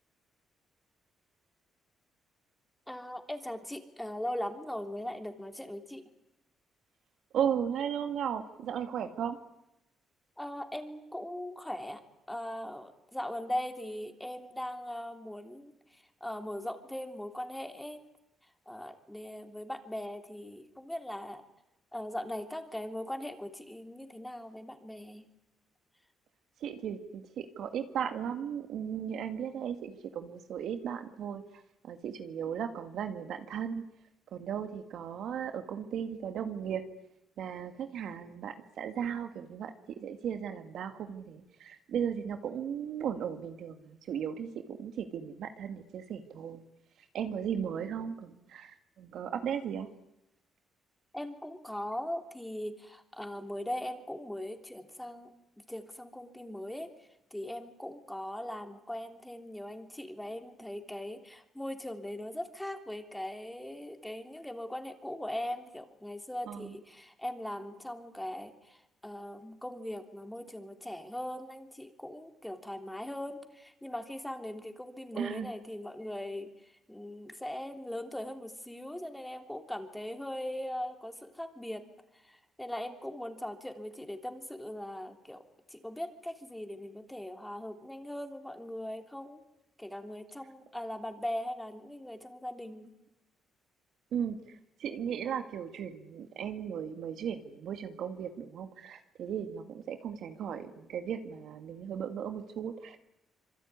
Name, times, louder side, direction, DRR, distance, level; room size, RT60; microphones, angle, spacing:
voice 1, 2.9-6.0 10.4-12.0 12.3-18.0 18.4-21.5 21.9-25.2 51.1-55.3 55.7-81.8 82.1-89.4 89.8-92.9, left 1 dB, 5° left, 6 dB, 3.3 m, -40 dB
voice 2, 7.3-9.4 26.6-31.4 31.8-33.8 34.3-36.8 37.4-46.6 47.1-49.9 66.5-66.8 75.1-75.5 94.1-103.0, right 8 dB, 75° right, 7 dB, 2.1 m, -36 dB
26.5 x 23.5 x 9.7 m, 0.89 s
cardioid pair, 90°, 0 cm